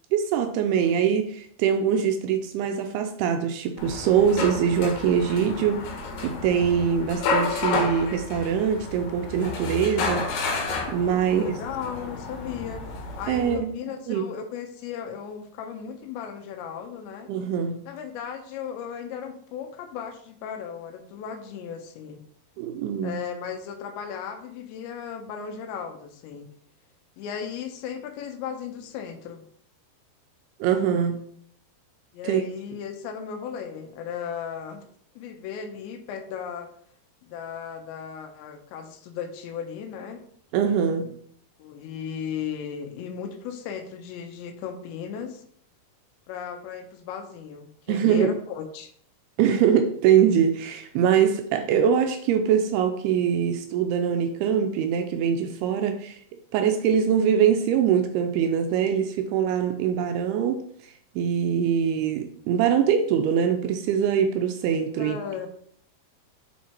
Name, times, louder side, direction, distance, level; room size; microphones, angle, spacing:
voice 1, 0.1-5.9 6.2-10.3 10.9-11.6 13.3-13.7 14.1-14.3 17.3-17.8 22.6-23.2 30.6-31.2 32.2-32.4 40.5-41.1 47.9-48.3 49.4-56.2 56.5-60.7 61.2-65.2, right 8 dB, 85° right, 2.4 m, -23 dB
sound 1, 3.8-13.6, left 4 dB, 70° left, 3.2 m, -31 dB
voice 2, 11.2-17.3 17.9-22.2 23.0-26.5 27.2-29.4 32.1-34.9 35.2-36.7 37.2-40.3 41.6-45.4 46.3-48.9 65.0-65.5, left 7 dB, 85° left, 3.3 m, -36 dB
8.4 x 4.6 x 4.5 m
omnidirectional pair, 5.0 m